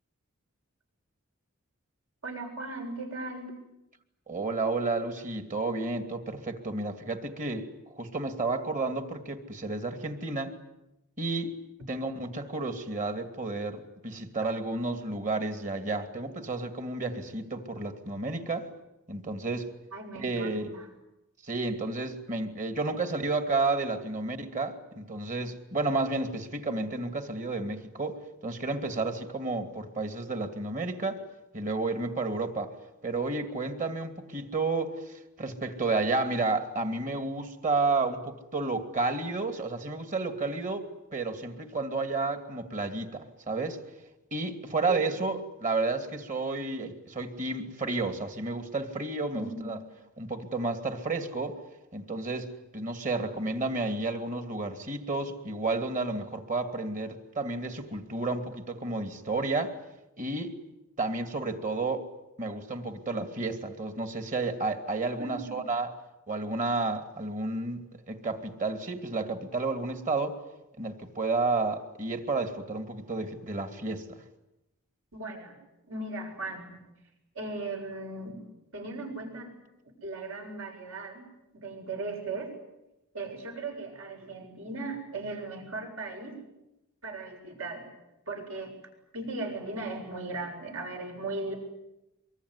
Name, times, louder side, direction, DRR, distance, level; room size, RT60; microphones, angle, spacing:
voice 1, 2.2-3.5 19.9-20.9 44.9-45.0 49.3-49.7 65.2-65.6 75.1-75.5 75.9-76.8 77.4-79.5 79.8-81.2 81.5-82.5 83.1-86.4 87.0-87.8 88.3-88.7 89.1-91.5, right 2 dB, 70° right, 2 dB, 7.4 m, -37 dB
voice 2, 4.3-7.7 8.0-10.5 11.2-11.6 11.9-18.7 19.1-19.7 20.2-20.8 21.4-31.2 31.5-32.7 33.0-43.8 44.3-49.8 50.2-51.6 51.9-52.5 52.7-59.8 60.2-60.5 61.0-62.0 62.4-65.9 66.3-70.4 70.8-74.0, right 3 dB, 35° right, 8 dB, 2.6 m, -31 dB
24.5 x 24.0 x 9.8 m, 0.92 s
head